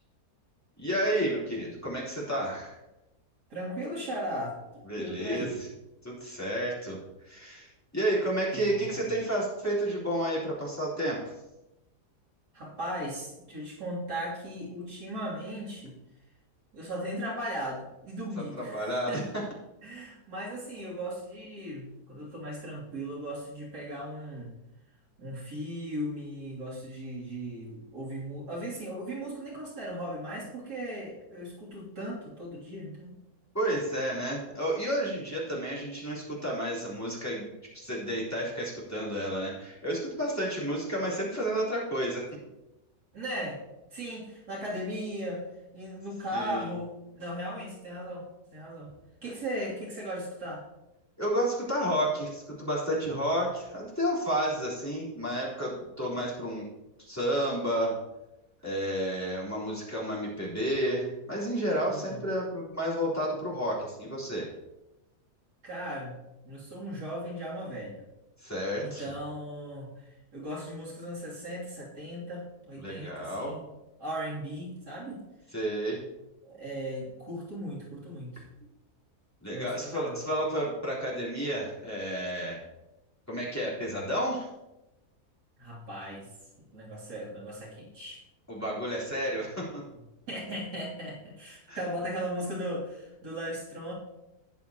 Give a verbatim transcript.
E aí, meu querido, como é que você tá? Tranquilo, Xará? Tudo bem? Beleza, tudo certo. E aí, como é que, que, que você tem fa- feito de bom aí para passar o tempo? Rapaz, deixa eu te contar que ultimamente eu só tenho trabalhado e Só dormido. trabalhado? Mas assim, eu gosto de, quando eu tô mais tranquilo, eu gosto de pegar um, um filme, gosto de, de ouvir música. Às vezes, assim, ouvir música eu nem considero hobby mais porque eu escuto tanto todo dia, então. Pois é, né? Oh, E hoje em dia também a gente não escuta mais essa música, tipo, você deitar e ficar escutando ela, né? Eu escuto bastante música, mas sempre fazendo outra coisa. Né? Sim, na academia, indo no Sim. carro. Não, realmente, você tem razão, você tem razão. O que que você, o que que você gosta de escutar? Eu gosto de escutar rock, escuto bastante rock. Até tenho fases assim, uma época eu tô mais para um samba, é, uma música, uma M P B, mas em geral sempre é mais voltado pro rock, assim, você. Cara, eu sou um jovem de alma velha. Certo, Então, eu gosto de músicas dos anos sessenta, setenta, oitenta, assim. legal, R and B, sabe? sei, É, curto muito, curto muito. legal. Gosto Você pra fala, você caramba. fala pra, pra academia, é, como é que é? Pesadão? Rapaz, o negócio é, o negócio é quente. O bagulho é sério? Então, bota aquela música do, do Léo Stronda.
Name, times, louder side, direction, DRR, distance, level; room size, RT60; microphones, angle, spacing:
voice 1, 0.8-2.8 4.9-5.7 6.0-7.0 7.2-7.7 7.9-11.3 18.4-19.2 33.5-42.2 46.3-46.7 51.2-56.7 57.0-58.0 58.6-64.5 68.4-69.0 72.8-73.6 75.5-76.0 79.4-82.6 83.3-84.5 88.5-89.8 91.7-91.8, equal, 10° left, -7 dB, 3.9 m, -31 dB
voice 2, 3.5-5.6 8.5-9.1 12.5-16.0 16.7-19.3 19.8-24.5 25.2-33.2 43.1-43.6 43.9-48.9 49.2-50.6 61.8-62.2 65.6-66.2 66.4-68.0 68.8-73.6 74.0-75.2 76.4-78.4 79.5-80.2 85.6-86.3 86.6-88.2 90.3-93.9, equal, 85° right, -6 dB, 3.5 m, -37 dB
19.5 x 7.2 x 2.9 m, 0.95 s
omnidirectional pair, 1.7 m